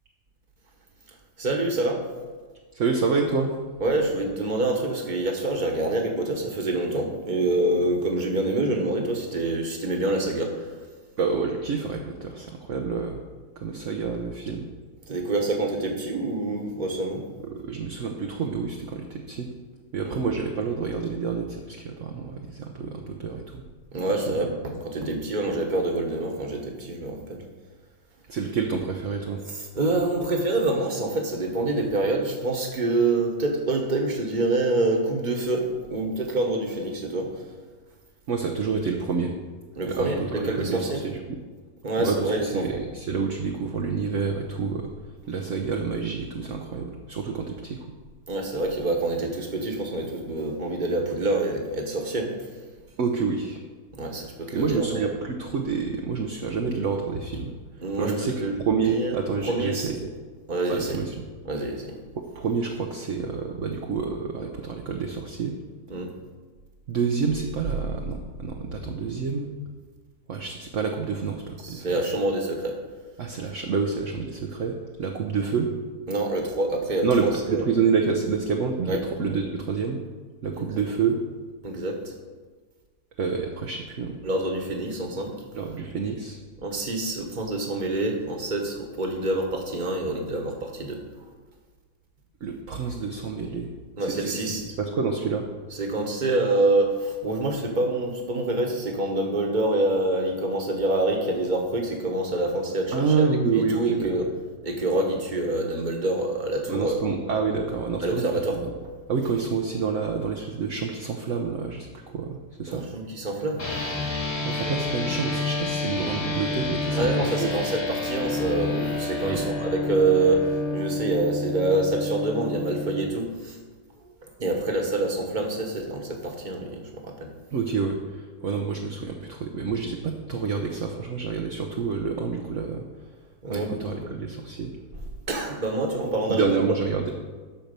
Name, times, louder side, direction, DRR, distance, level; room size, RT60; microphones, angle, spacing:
voice 1, 1.4-2.1 3.8-10.7 15.1-17.2 20.0-20.2 23.9-27.4 29.5-37.3 39.8-41.0 41.8-42.7 48.3-52.3 53.9-55.1 57.8-58.5 58.9-59.1 59.4-60.1 60.5-61.0 61.4-61.9 65.9-66.1 71.6-72.8 76.1-77.6 78.9-79.0 80.5-80.8 81.6-82.1 84.2-85.3 86.6-91.0 94.0-94.7 95.7-103.2 103.5-104.3 104.6-107.0 108.0-108.6 112.7-113.6 116.9-123.6 124.4-127.3 133.4-134.2 135.3-136.4, right 2 dB, 30° right, 2 dB, 1.3 m, -26 dB
voice 2, 2.7-3.5 11.2-13.2 13.6-14.7 17.5-19.5 19.9-23.6 24.1-24.2 28.3-29.4 38.3-39.3 39.9-41.2 42.0-44.9 45.3-47.9 53.0-53.6 54.5-57.5 57.9-60.0 60.7-61.2 62.3-65.5 66.9-69.5 70.3-71.9 73.2-75.7 77.0-80.0 80.4-81.2 83.2-84.2 85.5-86.4 92.4-93.7 94.0-95.5 102.9-104.1 106.7-108.6 109.1-112.8 114.4-117.1 117.4-117.5 119.2-119.5 127.5-132.8 133.5-134.7 136.3-137.1, right 5 dB, 55° right, 2 dB, 1.0 m, -28 dB
sound 1, 113.6-123.1, left 3 dB, 40° left, 2.2 m, -29 dB
11.5 x 4.6 x 6.7 m, 1.4 s
omnidirectional pair, 1.9 m